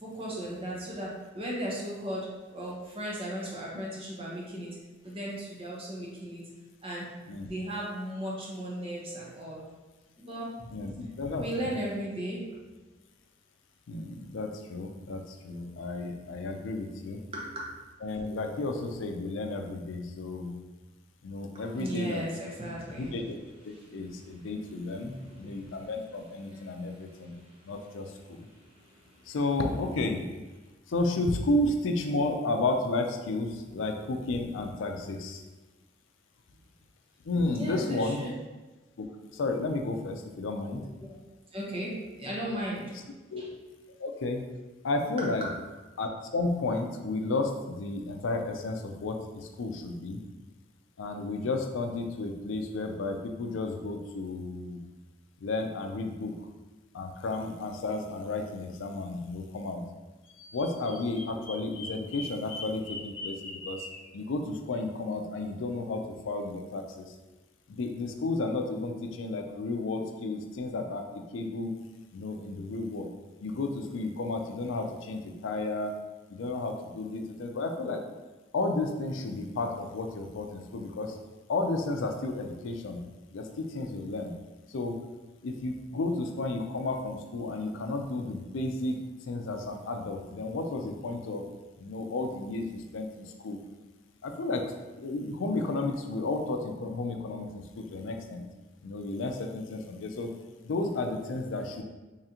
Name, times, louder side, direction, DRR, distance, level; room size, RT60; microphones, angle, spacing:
voice 1, 0.0-2.3 2.5-4.8 5.0-6.4 6.8-7.1 7.4-9.6 10.2-10.7 11.3-12.4 17.3-17.4 21.5-23.2 23.7-23.9 25.0-25.7 26.5-27.3 27.7-28.3 37.4-38.3 40.8-41.2 41.5-42.8 43.4-43.5, equal, 30° right, -4 dB, 0.9 m, -36 dB
voice 2, 10.7-11.7 13.9-17.2 18.0-20.6 21.2-22.2 22.9-23.4 23.6-25.1 25.4-27.3 27.6-28.5 29.3-30.3 30.9-35.4 37.3-38.2 39.0-39.1 39.3-40.8 43.3-43.4 44.0-44.4 44.8-45.5 46.0-50.2 51.0-54.8 55.4-56.3 56.9-59.9 60.5-63.9 64.1-67.1 67.7-71.7 72.1-73.1 73.4-75.9 76.3-78.0 78.5-81.2 81.5-83.0 83.3-84.3 84.7-85.0 85.4-89.0 89.3-91.4 91.8-93.6 94.2-94.6 95.0-98.5 98.8-100.3 100.6-101.8, left 2 dB, 85° left, 4 dB, 0.4 m, -32 dB
Bird vocalization bird call bird song, 60.2-64.1, left 2 dB, 70° left, 0.8 m, -41 dB
3.7 x 3.2 x 2.9 m, 1.2 s
head